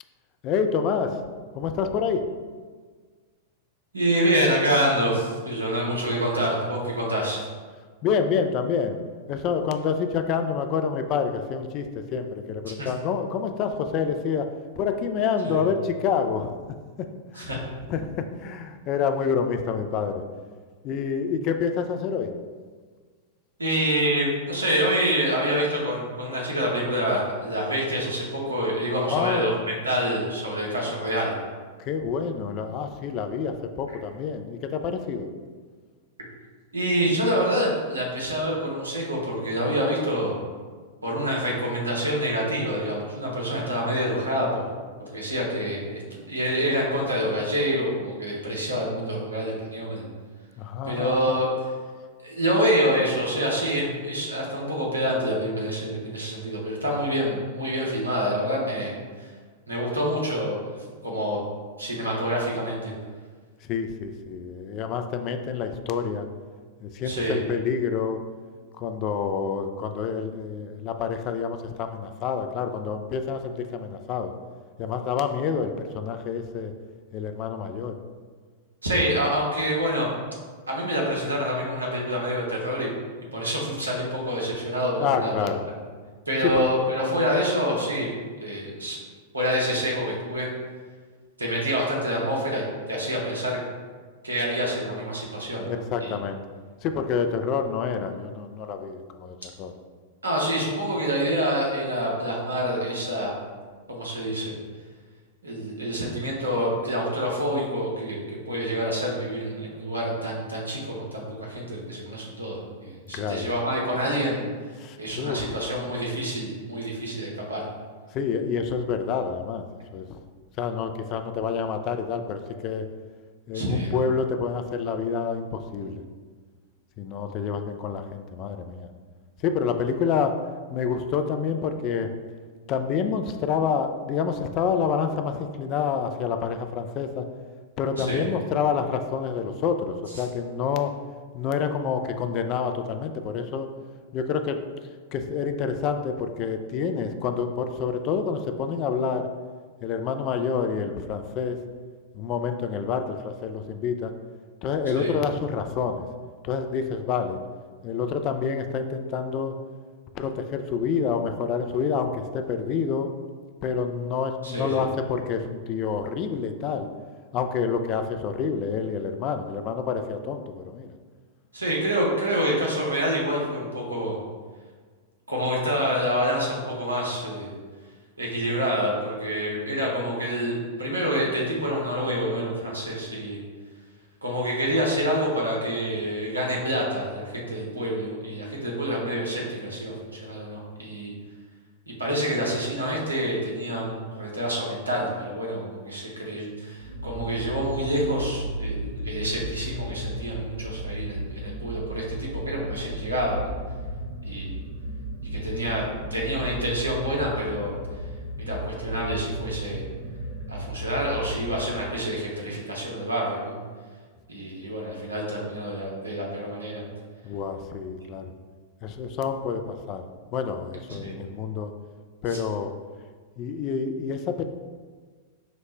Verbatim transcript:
Hey, Tomás, ¿cómo estás por ahí? Y bien, acá ando, y no hay mucho que contar. ¿Vos qué contás? Bien, bien, también. Eso, cuando has dicho acá ando, me acuerdo de mi padre que hacía un chiste siempre, que le preguntaban, ¿cómo, cómo estás, José? Y le decía, por aquí me ando, a Sí. ver Chicago. Era muy bromista mi padre. ¿Y, y qué piensas hacer hoy? Y no sé, hoy había visto con, con una chica la película Las Bestias hace poco y íbamos a ver el Ah, documental sobre el caso real. qué bueno. la- ah, sí, la vi hace poco también. ¿Y qué te ha parecido? Y yo la verdad la empecé a ver con un sesgo porque la había visto por una recomendación negativa, digamos. Una persona estaba medio enojada por- porque decía que esto- y él era en contra de los gallegos, como que despreciaba el mundo rural español. Ajá. Pero lo veo eso, o sea, sí, es, es hasta un poco pedante la película en ese, en ese sentido, pero está muy bien, muy bien filmada, la verdad me, me gustó mucho como cinematográficamente. Sí, sí, sí. Y además te mete en la historia. Eh, Sientes el Sí, peligro cuando, cuando el- eh, la pareja, digamos, está amenazada. Claro, cuando empiezan a sentirse amenazados. Y además daba miedo el personaje ese, el hermano mayor. sí, a- aunque bueno, a mí me la presentaron a mí como una película medio de terror y, y por eso salí un poco decepcionado con el Ah, final, la claro. verdad. Sí, Pero, pero por- fuera de eso, sí, eh, s- fuera de ese sesgo que tuve, te metía bastante la atmósfera y te hacía pensar qué harías en la misma situación. exactamente. Sí, porque de terror no era. Yo no, no la vi como de terror. Ah, sí, supongo que la idea era plasmar esa, ¿cómo se dice? El, el sentimiento claustrofóbico que, que puede llegar a ser vivir en, en un lugar tan, tan chico, con tan poca gente que se conocen todos. Y si te Claro. llevas mal con alguien, es una Uf. situación muy difícil, muy difícil de escapar. Sí, y eso es verdad, además. Eso es, o sea, no, quizás no te vayan a matar y tal, pero sí que en un Sí. pueblo te pueden hacer la vida imposible si no te llevas bien con la gente, madre mía. Sí, pero la película me gustó también porque también mostraba, digamos, estaba la balanza más inclinada hacia la pareja francesa, pero también Sí, mostraba las razones de los otros, o sea que no, no era como que condenaba totalmente, por eso yo creo que, que era interesante porque tienes, cuando, por- sobre todo cuando se ponen a hablar el hermano mayor y el francés, un momento en el bar que el francés los invita, entonces el otro sí, da sus razones. Entonces dices, vale, el otro también está intentando proteger su vida o mejorar en su vida, aunque esté perdido, pero no, es- no lo sí, hace porque es un tío horrible y tal. Aunque lo que hace es horrible, él y el hermano. El hermano parecía tonto, pero mira. sí, creo, creo que el caso real igual fue un poco, como que estaba la balanza un poco más eh, equilibrada, porque era como que el, primero que, que el tipo era un noruego, no era un francés, y como que quería hacer algo para que gane plata la gente del pueblo, y la gente del pueblo era medio escéptica si iba a funcionar o no. Y, y parece que el asesino este tenía un retraso mental, pero bueno, como que se creyó, como que llevó muy lejos el, el escepticismo que sentían muchos ahí en el, en el pueblo por este tipo, que era un recién llegado, ¿no? Y, y que tenía, tenía una intención buena, pero era cuestionable si fuese a funcionar o si iba a ser una especie de gentrificación del barrio, ¿no? Y, y bueno, al final terminó de la, de la peor manera. Guau, sí, claro. Eso, eso aún puede pasar. Bueno, eso en Sí. el mundo. Pero, y, y- y esa película.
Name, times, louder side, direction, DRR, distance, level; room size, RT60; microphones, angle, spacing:
voice 1, 0.4-1.2 1.5-2.2 8.0-9.0 9.3-14.5 14.8-16.5 17.0-17.1 17.3-17.5 17.9-20.2 20.8-22.3 29.1-29.4 31.9-35.3 50.6-51.4 63.6-66.3 66.8-68.2 68.8-74.3 74.8-76.7 77.1-77.9 85.0-85.6 86.4-86.6 95.7-96.4 96.8-99.7 113.1-113.5 114.8-115.6 118.1-119.6 119.9-120.2 120.6-122.9 123.5-126.0 127.0-128.9 129.4-130.4 130.7-132.1 132.7-137.2 137.8-140.9 141.3-143.7 144.1-144.6 145.1-149.3 149.8-151.6 152.1-154.1 154.6-156.1 156.4-157.4 157.8-159.5 160.1-163.1 163.6-166.9 167.3-170.9 217.2-218.3 218.8-220.0 220.3-221.7 222.2-222.7 223.4-224.4, left 6 dB, 40° left, 7 dB, 0.3 m, -28 dB
voice 2, 3.9-7.4 12.8-12.9 15.4-15.6 17.3-17.6 23.6-31.3 36.7-40.3 41.0-44.6 45.1-46.0 46.3-50.1 50.9-51.5 52.2-59.3 59.7-61.4 61.8-62.9 67.0-67.4 78.8-80.1 80.7-82.9 83.3-85.5 86.3-88.1 88.4-89.0 89.3-90.5 91.4-93.6 94.2-96.2 100.2-103.4 103.9-104.5 105.4-114.5 115.0-117.7 123.5-123.9 138.0-138.2 140.1-140.2 154.9-155.1 164.4-164.8 171.5-174.2 175.3-177.5 178.2-183.4 184.2-191.1 191.9-203.5 204.3-204.6 205.3-205.8 206.1-207.7 208.4-209.8 210.5-213.6 214.3-216.8 218.0-218.1 220.9-221.1 222.3-222.4, equal, 85° right, -2 dB, 0.9 m, -27 dB
sound 1, 196.7-212.1, right 1 dB, 70° right, 1.2 m, -34 dB
5.0 x 2.1 x 3.2 m, 1.5 s
figure-of-eight pair, 100°, 0 cm